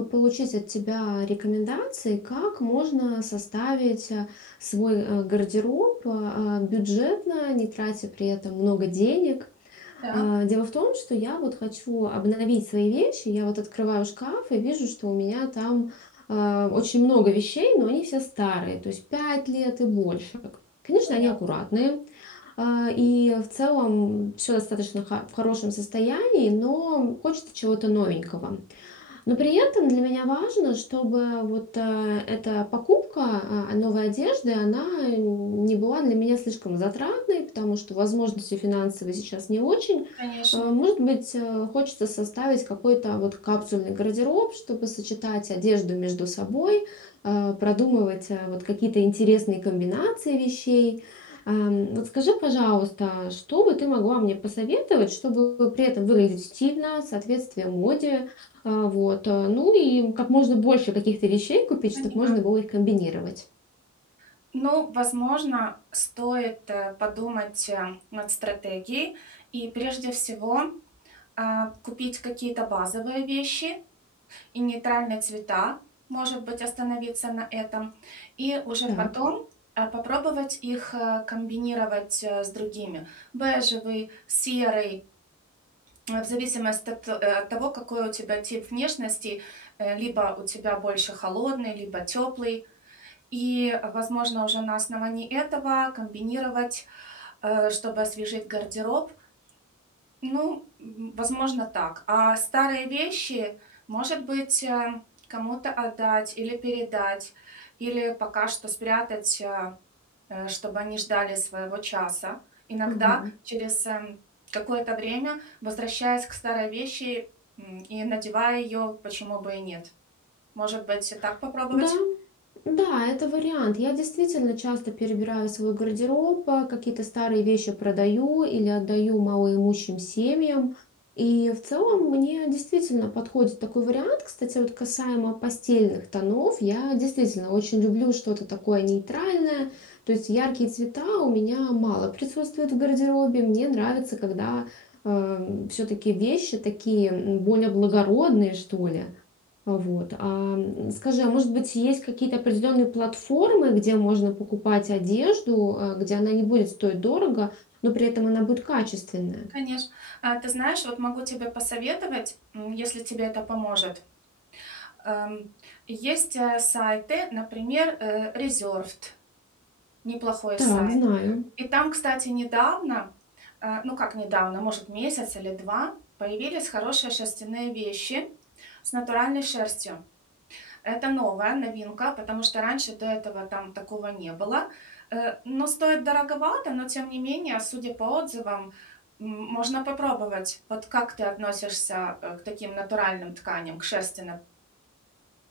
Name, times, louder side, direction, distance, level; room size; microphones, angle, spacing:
voice 1, 0.0-9.5 9.7-20.3 20.9-63.3 78.9-79.1 112.9-113.3 121.7-122.2 122.7-130.7 131.2-149.1 149.7-159.5 170.6-171.5, left 3 dB, 40° left, 0.3 m, -24 dB
voice 2, 40.2-40.7 61.9-62.4 64.2-70.7 71.1-73.7 74.3-75.8 76.1-79.4 79.8-85.0 86.1-92.6 92.9-99.0 100.2-103.5 103.9-105.0 105.3-109.7 110.3-112.4 112.7-114.1 114.5-117.2 117.6-119.8 120.6-121.9 159.5-162.2 162.5-163.9 164.5-169.1 170.0-171.0 171.7-173.1 173.4-175.9 176.2-178.2 178.6-180.0 180.5-194.4, right 3 dB, 40° right, 0.9 m, -28 dB
4.3 x 2.1 x 2.4 m
head